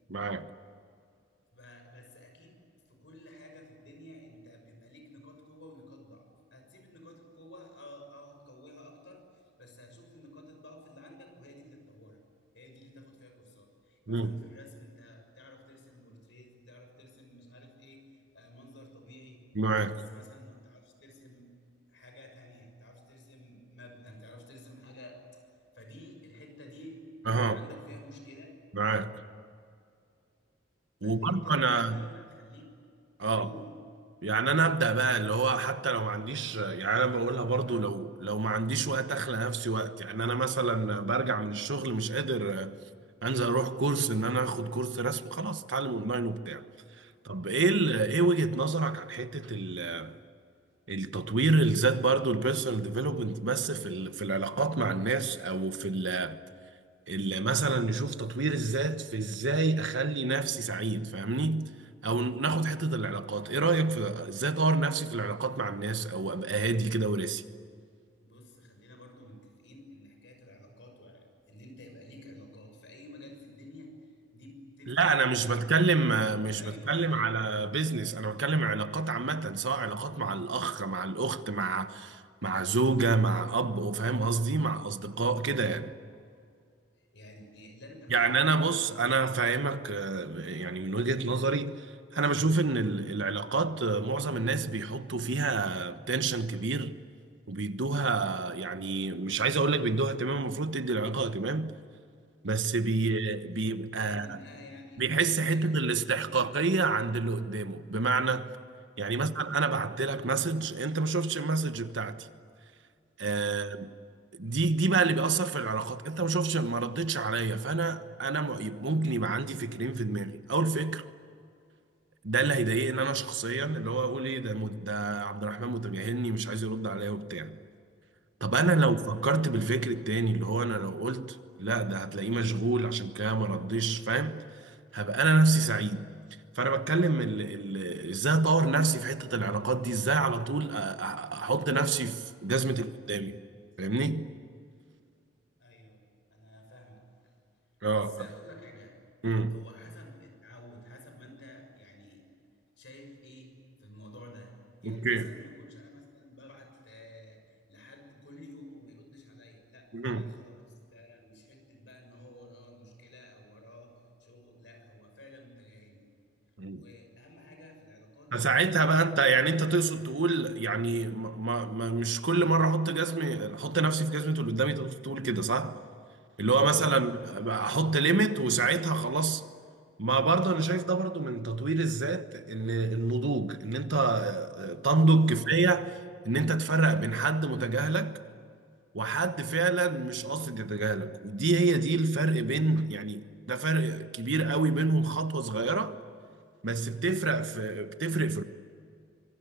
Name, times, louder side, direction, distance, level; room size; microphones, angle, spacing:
voice 1, 0.1-0.5 14.1-14.4 19.5-19.9 27.3-27.6 28.7-29.2 31.0-31.9 33.2-33.5 34.2-42.7 43.2-46.6 47.2-50.2 50.9-56.4 57.1-61.7 62.0-67.4 74.9-76.6 76.9-85.9 88.1-91.9 92.1-97.0 97.5-101.7 102.4-104.4 105.0-108.6 109.0-112.3 113.2-113.9 114.3-121.0 122.2-127.6 128.4-134.4 134.9-136.1 136.5-143.4 143.8-144.3 147.8-148.1 149.2-149.6 154.8-155.3 159.9-160.3 166.6-166.8 168.3-175.8 176.4-179.4 180.0-186.0 186.2-188.2 188.9-196.0 196.6-198.4, right 3 dB, 85° right, 1.2 m, -28 dB
voice 2, 1.5-2.5 2.9-12.2 12.5-19.6 19.9-21.6 21.9-25.4 25.7-28.5 31.0-32.7 33.2-33.8 47.1-47.2 47.5-47.9 68.2-75.1 75.4-75.8 76.6-77.4 87.0-89.2 103.0-103.1 103.5-103.6 104.0-106.4 109.1-109.4 128.7-128.8 145.6-147.4 147.9-148.9 149.5-152.2 152.8-166.1 166.7-169.1 176.7-177.1 185.3-185.4, left 1 dB, 75° left, 6.5 m, -51 dB
25.5 x 24.0 x 9.4 m
head